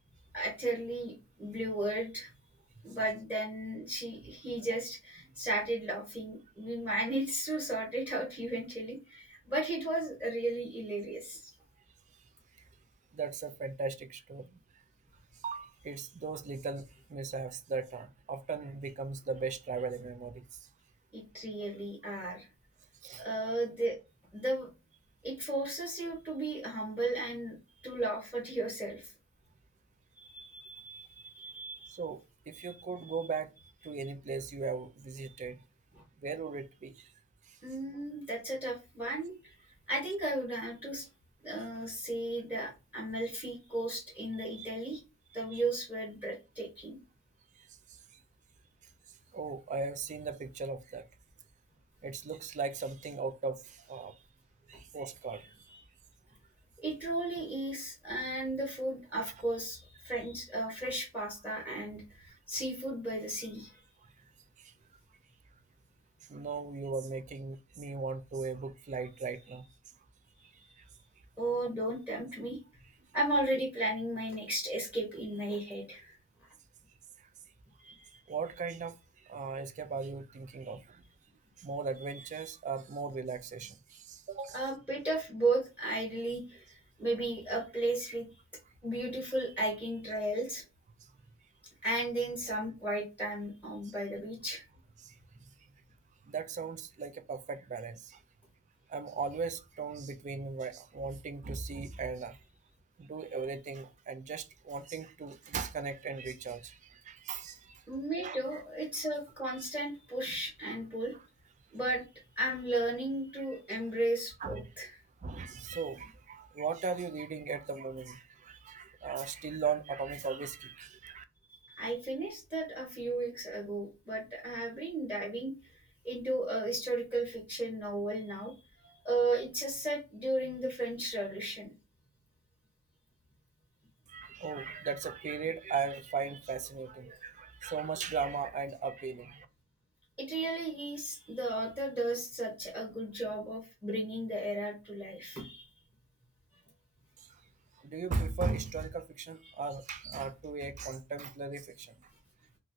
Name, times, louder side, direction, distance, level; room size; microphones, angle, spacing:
voice 1, 0.3-2.3 2.8-11.5 21.1-22.5 23.2-24.0 24.3-24.7 25.2-29.1 30.2-32.0 32.6-32.7 37.6-39.5 39.9-41.1 41.4-45.0 45.3-47.0 55.7-55.8 56.8-63.8 71.4-72.6 73.1-76.2 77.8-78.1 83.9-84.0 84.5-88.3 88.8-90.6 91.8-94.7 107.9-111.1 111.7-112.0 112.4-114.9 121.5-125.5 126.0-128.5 128.8-131.7 140.2-145.7 149.4-149.5, right 1 dB, 5° right, 1.1 m, -35 dB
voice 2, 13.1-14.6 15.4-20.4 23.0-23.3 31.9-33.5 33.8-35.6 36.2-37.1 44.5-44.7 45.5-45.6 49.3-51.1 52.0-54.2 54.7-55.5 64.6-64.7 66.3-69.6 78.3-79.0 79.2-81.0 81.6-84.6 93.9-94.0 95.0-95.1 96.3-98.2 98.9-102.4 103.0-107.8 108.2-108.6 114.4-114.6 115.2-121.2 134.1-139.5 147.8-151.9, right 5 dB, 35° right, 0.3 m, -38 dB
3.0 x 2.4 x 2.7 m
head